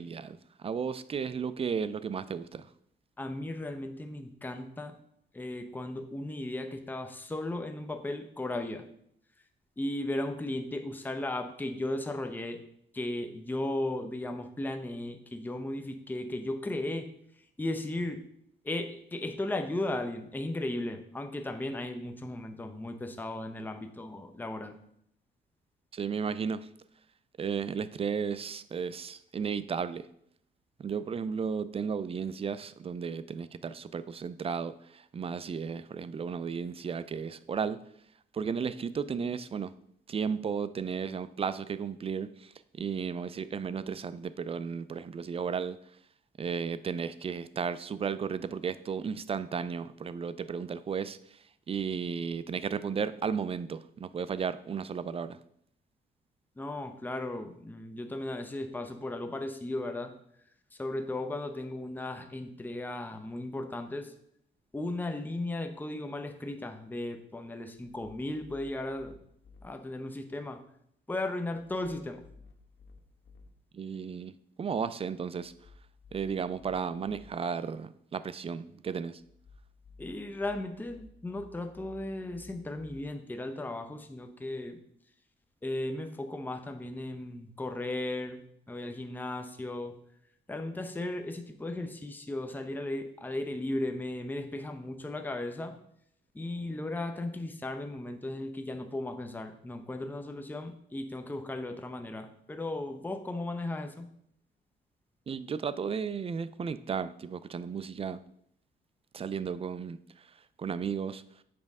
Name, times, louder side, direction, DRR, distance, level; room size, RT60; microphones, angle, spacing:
voice 1, 0.0-2.7 25.9-26.7 27.4-30.0 30.8-37.8 38.3-39.7 40.1-42.5 42.8-45.8 46.4-51.2 51.7-55.4 73.7-75.5 76.1-79.2 105.3-108.2 109.1-110.0 110.6-111.2, right 6 dB, 30° right, 15 dB, 0.4 m, -34 dB
voice 2, 3.2-5.0 5.3-8.8 9.8-12.6 12.9-17.1 17.6-18.2 18.6-24.8 56.6-60.1 60.8-64.1 64.7-69.2 69.6-70.6 71.1-72.2 80.0-84.8 85.6-90.0 90.5-95.8 96.3-104.1, left 1 dB, 10° left, 6 dB, 0.7 m, -36 dB
sound 1, 67.8-69.7 71.6-73.5 75.4-77.3 79.2-83.0, left 3 dB, 65° left, 1.0 m, -56 dB
7.6 x 5.1 x 3.6 m, 0.70 s
cardioid pair, 90°, 20 cm